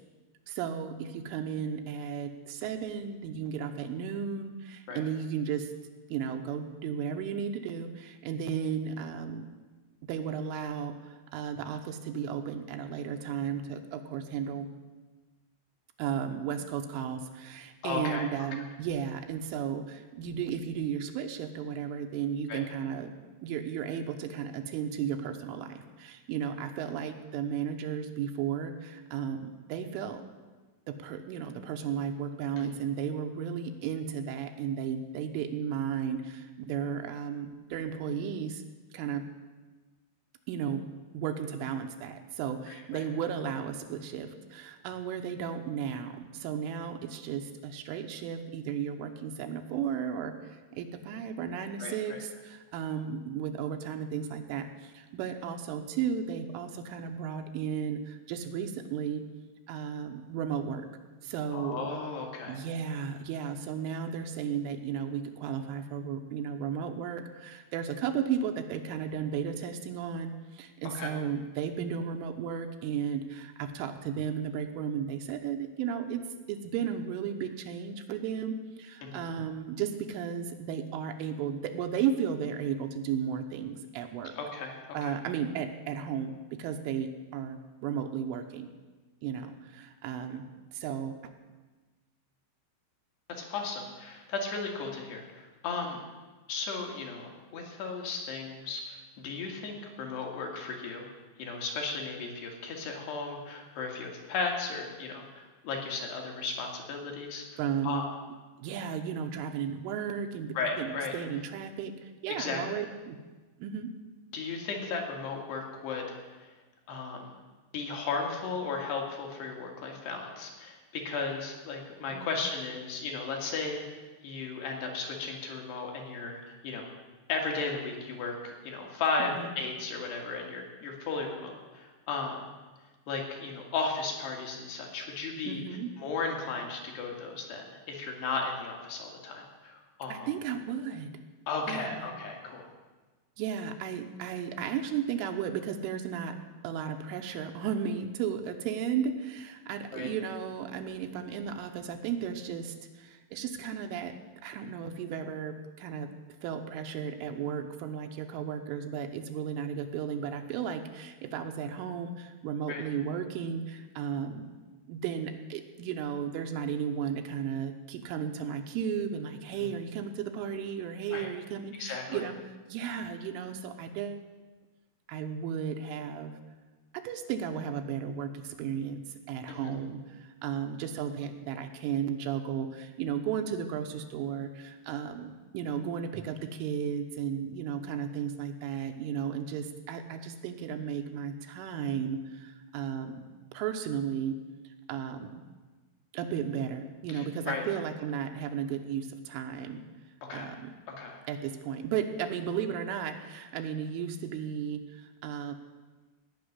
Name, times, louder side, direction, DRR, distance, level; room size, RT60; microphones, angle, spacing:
voice 1, 0.5-5.7 6.1-9.5 10.0-14.7 16.0-23.1 23.4-30.3 30.9-38.6 38.9-39.3 40.5-40.9 41.1-59.2 59.7-60.9 61.2-61.9 62.5-76.2 76.5-84.3 84.9-88.7 89.2-90.4 90.7-91.2 107.3-108.0 108.6-113.2 113.6-113.9 122.1-122.4 129.2-129.5 135.5-135.9 140.1-141.1 141.7-142.1 143.4-146.4 146.6-154.2 154.4-156.1 156.4-164.5 164.9-172.3 172.7-174.2 175.1-176.4 176.9-179.0 179.3-193.3 193.5-194.4 194.9-195.4 196.1-199.8 200.3-200.7 201.3-205.5, right 8 dB, 85° right, 5 dB, 3.5 m, -34 dB
voice 2, 17.8-18.5 22.5-22.6 32.6-32.7 42.7-43.1 51.8-52.2 61.5-62.6 70.9-71.1 79.0-79.3 84.4-85.2 93.3-96.0 96.5-101.1 101.4-108.1 110.6-111.1 112.3-112.8 114.3-116.1 116.4-116.5 116.9-117.3 117.7-126.9 127.3-132.5 133.1-135.6 136.0-140.3 141.5-142.6 149.9-150.1 162.7-162.8 169.5-169.7 171.1-171.3 171.8-172.3 179.5-179.8 197.1-197.7 200.2-200.6 200.9-201.2, left 4 dB, 65° left, 1 dB, 3.7 m, -35 dB
18.0 x 6.0 x 9.8 m, 1.3 s
omnidirectional pair, 5.5 m